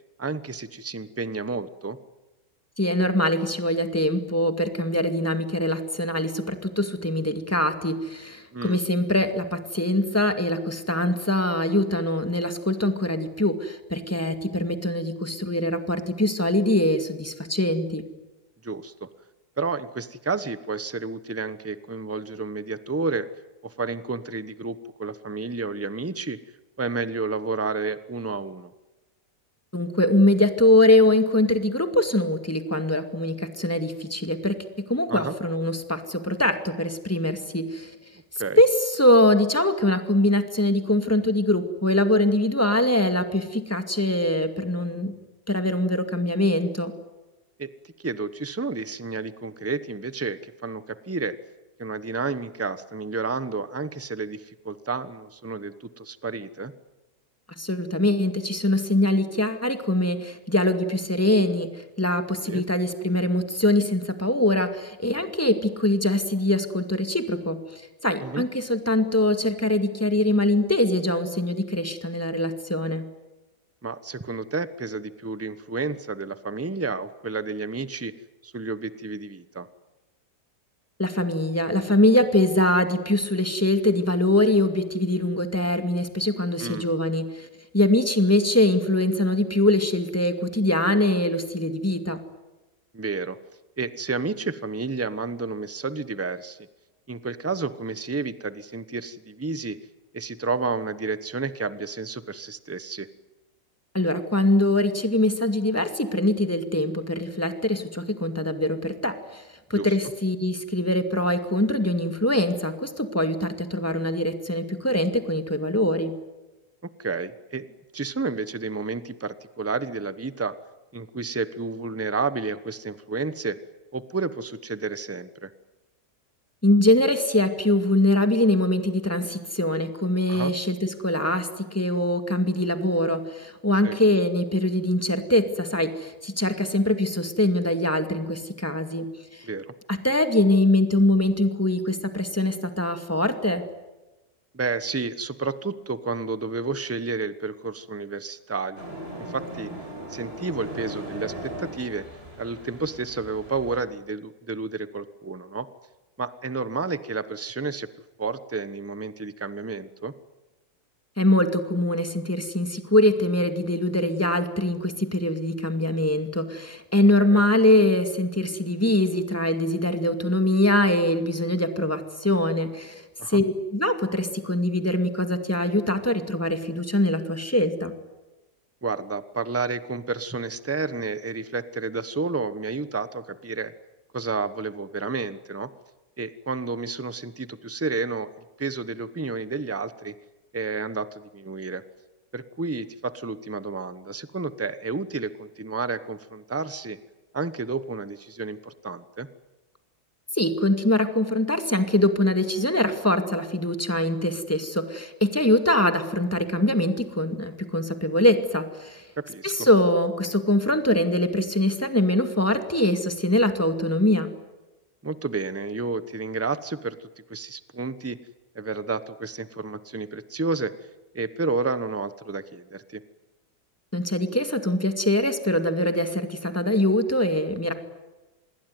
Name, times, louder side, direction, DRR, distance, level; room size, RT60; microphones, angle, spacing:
voice 1, 0.2-2.0 8.5-8.8 18.6-19.1 19.6-23.3 23.6-26.4 26.8-28.7 35.1-35.3 38.4-38.6 47.6-47.7 48.0-51.4 51.8-56.7 62.5-62.6 68.2-68.4 73.8-78.1 78.4-79.7 86.6-86.8 92.9-93.4 93.8-96.6 97.1-99.8 100.1-103.1 109.7-109.9 116.8-117.7 117.9-120.5 120.9-123.6 123.9-125.5 130.3-130.5 133.8-134.0 139.4-139.7 144.5-148.9 149.2-149.7 150.1-152.0 152.4-155.7 156.2-157.9 158.2-160.1 167.2-167.4 173.2-173.4 178.8-183.7 184.1-185.7 186.2-188.3 188.6-190.1 190.5-191.8 192.3-197.0 197.3-199.3 209.2-209.7 215.0-217.0 217.3-218.2 218.5-220.7 221.1-223.0, right 4 dB, 10° right, 14 dB, 0.8 m, -30 dB
voice 2, 2.8-18.1 29.7-37.9 38.6-45.1 45.5-46.9 57.6-73.0 81.0-87.5 87.7-92.2 103.9-109.4 109.7-116.1 126.6-139.1 139.3-139.5 139.9-143.6 161.2-173.0 173.3-177.9 200.3-209.1 209.4-214.3 223.9-227.7, left 1 dB, 10° left, 8 dB, 2.2 m, -23 dB
sound 1, 148.8-153.8, right 1 dB, 35° right, 5.2 m, -38 dB
27.0 x 21.0 x 9.4 m, 1.1 s
omnidirectional pair, 1.8 m